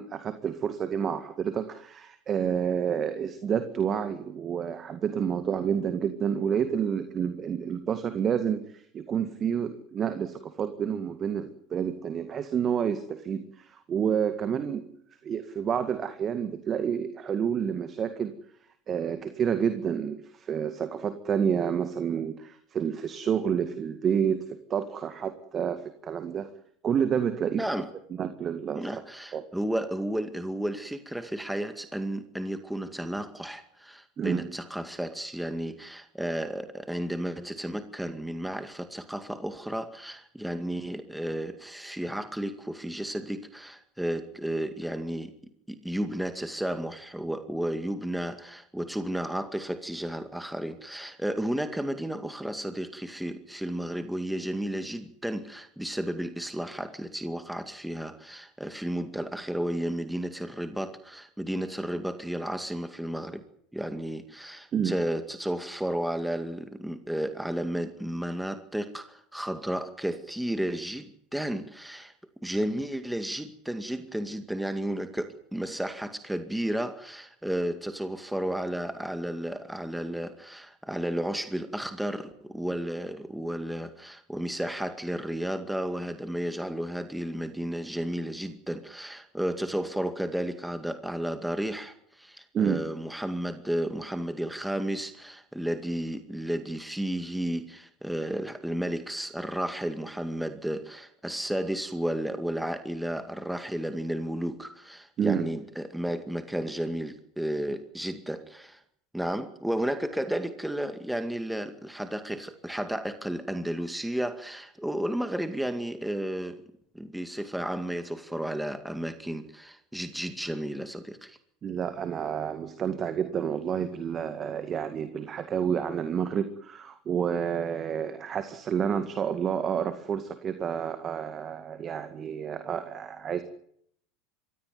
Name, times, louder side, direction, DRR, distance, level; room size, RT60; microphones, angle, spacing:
voice 1, 0.0-14.9 15.2-18.3 18.9-26.5 26.8-27.6 28.2-28.9 29.3-29.4 34.2-34.5 64.7-65.0 92.5-92.8 105.2-105.5 121.6-133.4, right 8 dB, 35° right, 9 dB, 2.0 m, -29 dB
voice 2, 28.8-45.3 45.7-63.4 63.7-72.1 72.4-108.8 109.1-116.6 116.9-121.4, right 1 dB, 5° right, 8 dB, 2.1 m, -33 dB
23.0 x 16.5 x 9.5 m, 0.68 s
hypercardioid pair, 80°, 0 cm